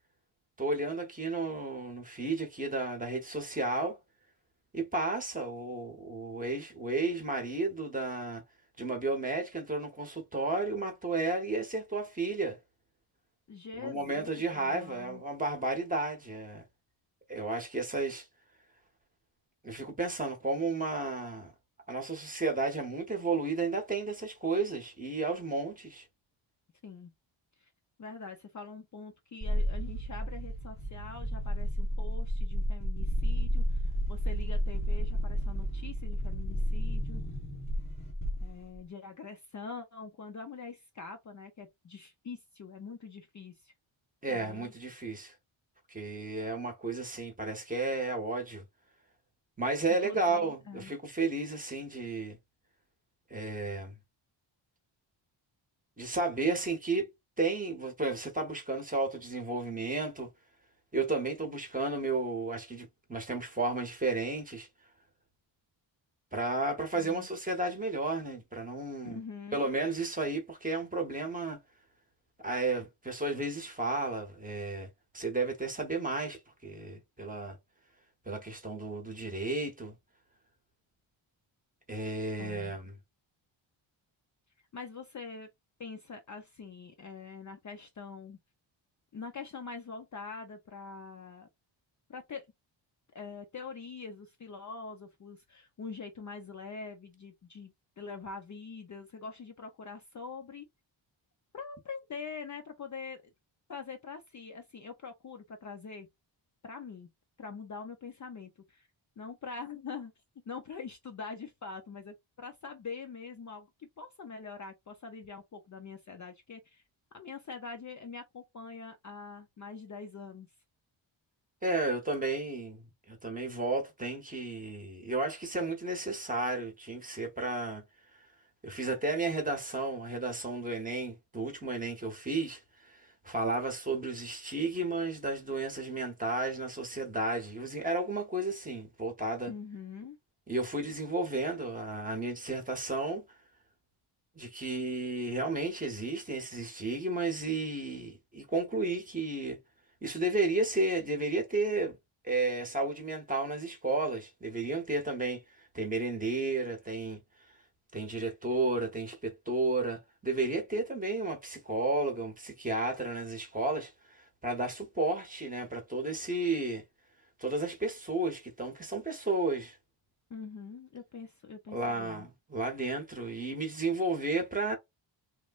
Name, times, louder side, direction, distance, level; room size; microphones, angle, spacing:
voice 1, 0.6-4.0 4.7-8.4 8.8-12.6 13.8-16.6 17.3-18.3 19.6-21.5 21.9-26.0 44.2-45.3 45.9-48.6 49.6-52.4 53.3-54.0 56.0-57.1 57.4-60.3 60.9-64.7 66.3-69.2 69.5-71.6 72.4-74.9 75.1-77.6 78.3-79.9 81.9-82.9 121.6-127.8 128.6-139.5 140.5-143.2 144.4-149.6 150.0-152.0 152.2-155.4 155.7-157.2 157.9-166.8 167.4-169.8 171.7-174.8, right 2 dB, 15° right, 0.8 m, -33 dB
voice 2, 13.5-15.2 26.8-27.1 27.6-27.7 28.0-37.2 38.4-43.7 44.3-44.7 50.0-50.9 66.9-67.3 69.0-69.7 82.4-82.7 84.7-85.5 85.8-88.4 89.1-91.5 92.1-92.5 93.1-100.7 101.5-103.2 103.7-106.1 106.6-107.1 107.4-108.9 109.2-110.1 110.5-116.8 117.1-120.5 139.5-140.2 170.3-172.3, left 5 dB, 40° left, 0.5 m, -44 dB
sound 1, 29.4-38.8, equal, 15° left, 0.8 m, -31 dB
3.1 x 2.1 x 2.3 m
wide cardioid pair, 170°, 49 cm